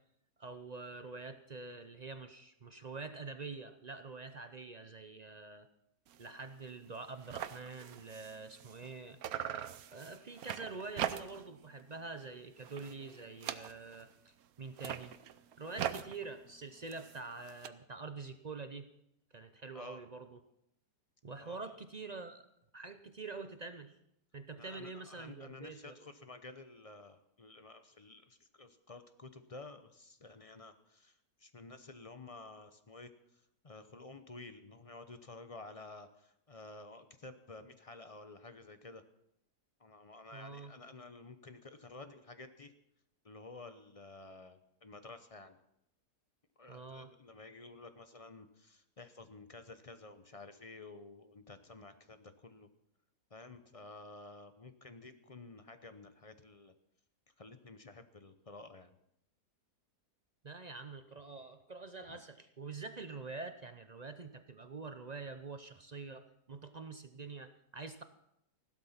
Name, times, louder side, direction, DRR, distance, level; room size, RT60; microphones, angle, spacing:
voice 1, 0.4-5.7 6.2-9.2 9.9-15.2 15.6-18.9 19.3-20.4 21.2-22.5 22.7-24.0 24.3-25.9 40.3-40.7 46.7-47.1 60.4-68.0, right 4 dB, 50° right, 9 dB, 0.5 m, -46 dB
sound 1, 6.1-6.3 6.7-6.8 7.0-8.9 9.2-11.6 11.9-12.3 12.6-14.1 14.6-17.7, right 10 dB, 65° right, 1.1 m, -42 dB
voice 2, 21.4-21.8 24.6-33.1 33.6-39.0 39.8-42.7 43.2-45.6 46.6-52.7 53.3-56.7 57.4-58.9 62.1-62.2, left 3 dB, 35° left, 9 dB, 0.5 m, -52 dB
16.0 x 12.0 x 5.9 m, 0.78 s
omnidirectional pair, 1.8 m